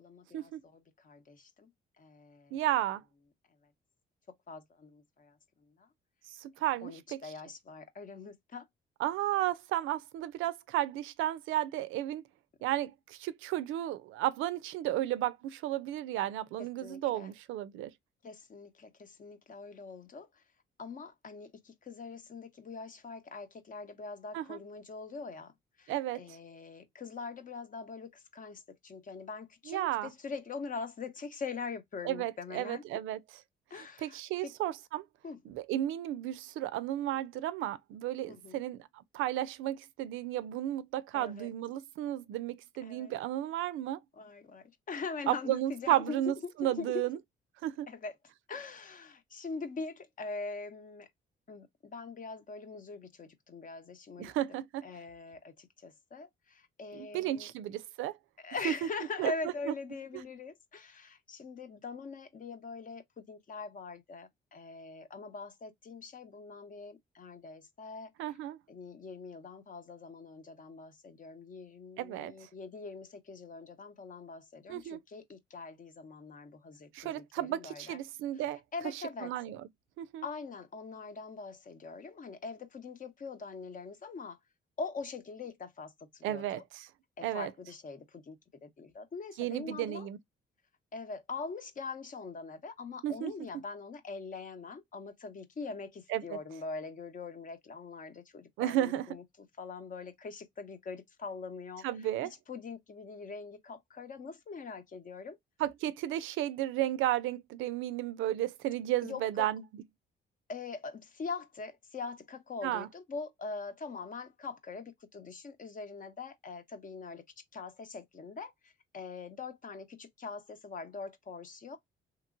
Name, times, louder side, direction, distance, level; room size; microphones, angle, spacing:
voice 1, 0.0-1.7 2.0-2.6 4.5-5.4 5.8-5.9 6.8-8.6 16.6-17.3 18.2-20.3 20.8-25.5 25.8-32.8 33.7-34.5 35.2-35.4 38.3-38.6 41.1-41.5 42.8-43.1 44.2-47.0 47.9-48.1 48.5-51.1 51.5-54.3 54.8-57.5 58.4-68.1 68.7-78.0 78.7-79.3 80.2-84.4 84.8-86.4 87.2-90.1 90.9-99.2 99.6-101.8 102.5-105.4 109.1-109.5 110.5-117.2 117.5-121.8, left 4 dB, 40° left, 0.8 m, -43 dB
voice 2, 2.5-3.0 6.4-7.3 9.0-12.2 12.6-17.9 24.3-24.6 25.9-26.2 29.7-30.1 32.0-33.2 33.8-35.0 35.4-38.8 39.1-44.0 45.3-47.2 47.6-47.9 54.2-54.9 56.9-58.2 58.6-58.7 59.2-59.3 59.7-59.8 68.2-68.6 72.0-72.5 74.7-75.0 76.9-78.6 78.9-79.7 80.0-80.2 86.2-86.9 87.2-87.5 89.4-90.2 93.0-93.3 96.1-96.4 98.6-99.1 101.8-102.3 105.6-109.6 112.6-112.9, right 13 dB, 90° right, 0.4 m, -33 dB
3.0 x 2.9 x 2.4 m
cardioid pair, 90°, 20 cm